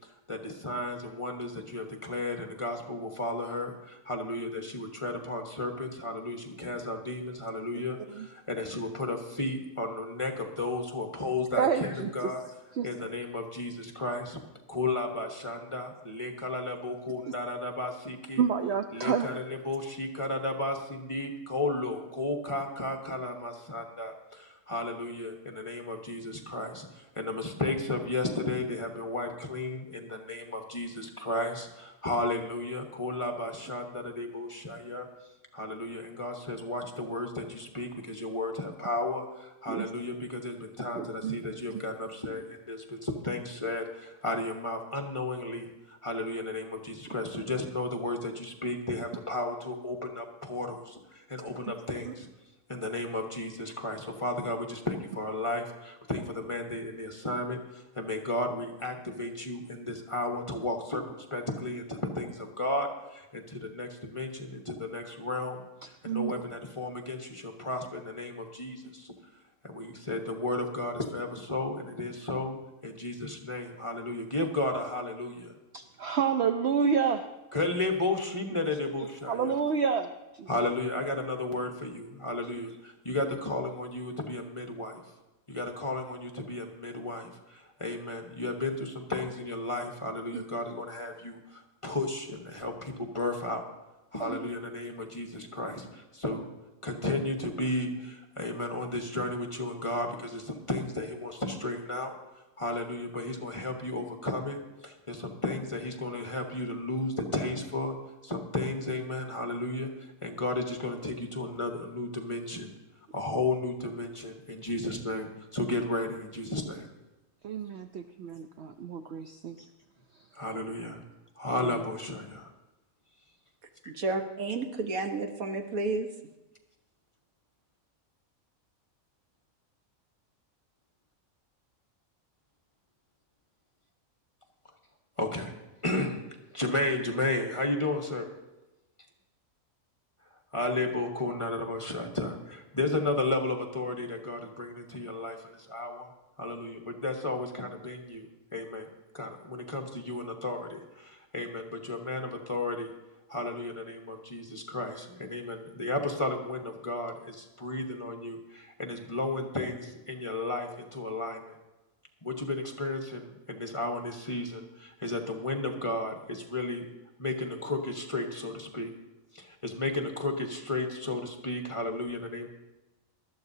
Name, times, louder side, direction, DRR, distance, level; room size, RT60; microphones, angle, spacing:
voice 1, 0.3-12.4 12.8-14.4 14.7-18.4 18.9-26.9 27.2-35.1 35.5-45.7 46.0-50.8 51.3-52.3 52.7-57.6 58.0-65.6 66.0-69.1 69.6-72.6 72.8-75.5 77.5-79.5 80.5-85.0 85.5-87.3 87.8-93.6 94.1-96.5 96.8-102.1 102.6-104.6 104.8-108.0 108.2-109.9 110.2-112.7 113.1-116.9 120.4-121.0 121.4-122.5 135.2-135.5 135.8-136.2 136.5-138.3 140.5-146.1 146.4-148.3 148.5-148.9 149.1-152.9 153.3-161.6 162.2-166.8 167.2-168.9 169.3-172.5, left 2 dB, 25° left, 2 dB, 1.1 m, -33 dB
voice 2, 11.5-12.3 12.8-12.9 18.4-19.3 39.7-39.9 41.0-41.4 52.1-52.2 66.0-66.4 75.7-77.3 79.3-80.5 90.3-90.4 94.2-94.5 117.4-119.6, right 6 dB, 60° right, 7 dB, 0.8 m, -29 dB
voice 3, 123.9-126.1, right 3 dB, 80° right, 4 dB, 1.6 m, -31 dB
19.5 x 13.0 x 2.8 m, 1.0 s
omnidirectional pair, 1.4 m